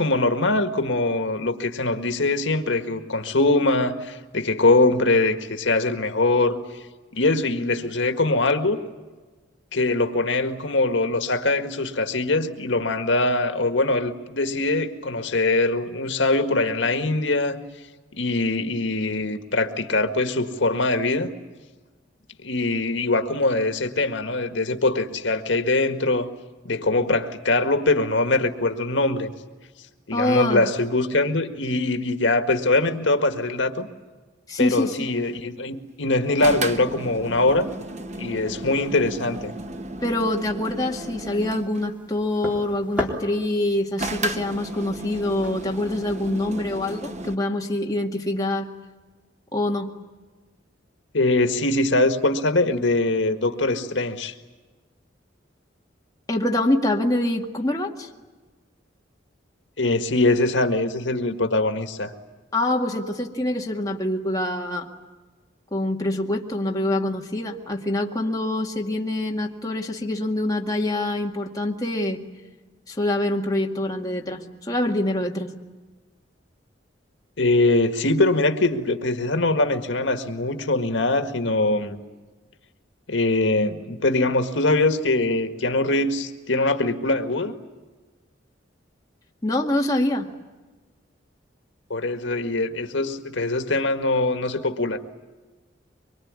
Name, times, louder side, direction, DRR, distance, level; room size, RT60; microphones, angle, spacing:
voice 1, 0.0-6.8 7.2-8.8 9.7-17.6 18.1-21.3 22.4-26.3 26.6-29.3 30.1-33.9 34.6-37.7 38.2-39.5 51.1-54.3 59.8-62.1 77.4-82.0 83.1-87.5 91.9-95.0, left 2 dB, 80° left, 7 dB, 1.8 m, -22 dB
voice 2, 30.1-30.7 34.5-35.1 40.0-48.7 49.5-49.9 56.3-58.1 62.5-64.9 65.7-72.2 72.9-75.5 89.4-90.3, left 1 dB, 20° left, 0 dB, 2.1 m, -25 dB
sound 1, 36.4-41.8 44.0-47.4, right 2 dB, 40° right, 1.2 m, -33 dB
putting some solid objects on the table, 41.3-46.4, left 1 dB, 10° right, 4.0 m, -36 dB
24.5 x 23.5 x 9.7 m, 1.3 s
head